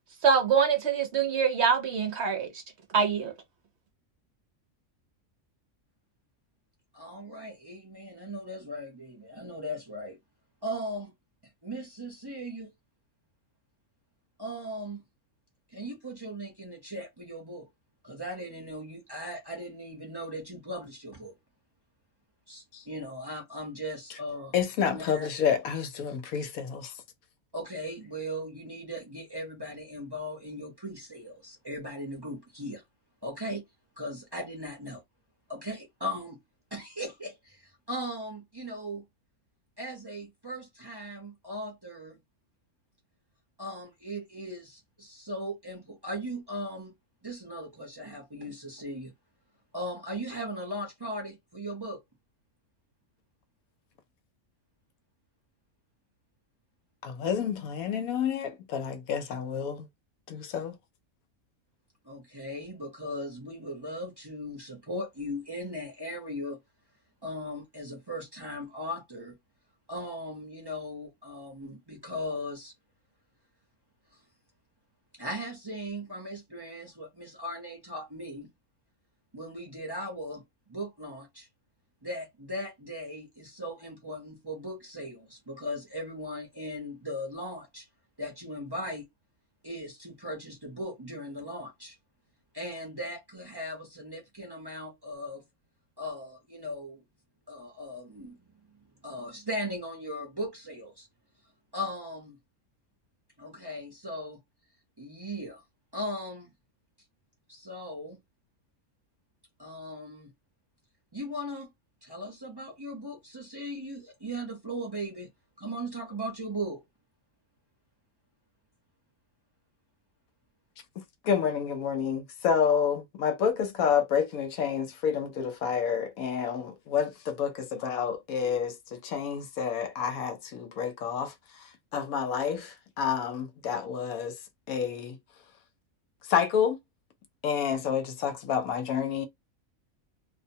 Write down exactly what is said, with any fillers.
So going into this new year, y'all be encouraged. I yield. All right, amen. I know that's right, baby. I know that's right. Um, Miss Cecilia, um, can you put your link in the chat for your book? Cause I didn't know you. I, I didn't even know that you published your book. You know, I'm I'm just. Uh, it's not published yet. I was doing pre-sales. Okay, well, you need to get everybody involved in your pre-sales. Everybody in the group here, okay? Cause I did not know. Okay, um, um, you know, as a first-time author, um, it is so important. Are you um? This is another question I have for you, Cecilia. Um, are you having a launch party for your book? I wasn't planning on it, but I guess I will do so. Okay, because we would love to support you in that area um, as a first-time author, um, you know, um, because I have seen from experience what Miss Arnay taught me when we did our book launch, that that day is so important for book sales, because everyone in the launch that you invite is to purchase the book during the launch. And that could have a significant amount of, uh, you know, uh, um, uh, standing on your book sales. Um, okay, so, yeah. Um, so, um, you want to tell us about your book, Cecilia? You, you have the floor, baby. Come on and talk about your book. Good morning, good morning. So my book is called Breaking the Chains, Freedom Through the Fire. And what the book is about is the chains that I had to break off of my life. Um, that was a cycle. And so it just talks about my journey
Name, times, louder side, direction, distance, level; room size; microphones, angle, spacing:
voice 1, 0.2-2.6 2.9-3.3, right 6 dB, 60° right, 0.8 m, -24 dB
voice 2, 6.9-10.2 10.6-11.1 11.6-12.7 14.4-15.0 15.7-17.7 18.0-21.3 22.5-24.5 24.8-25.3 27.5-32.8 33.2-33.7 34.0-35.0 35.5-36.4 36.7-39.0 39.8-42.2 43.6-46.9 47.2-49.1 49.7-52.0 62.0-66.6 67.2-69.4 69.9-72.7 75.1-78.5 79.3-80.4 80.7-81.5 82.0-87.9 88.2-89.1 89.6-92.0 92.5-95.4 96.0-97.0 97.5-98.4 99.0-101.1 101.7-102.4 103.4-104.4 105.0-105.6 105.9-106.5 107.5-108.2 109.6-110.3 111.1-111.7 112.0-115.3 115.6-116.8, equal, 25° right, 0.6 m, -38 dB
voice 3, 24.5-26.9 57.0-59.9 60.3-60.8 121.2-131.7 131.9-134.4 134.7-135.2 136.3-136.8 137.4-139.3, left 7 dB, 80° left, 1.1 m, -29 dB
2.5 x 2.1 x 2.7 m
omnidirectional pair, 1.5 m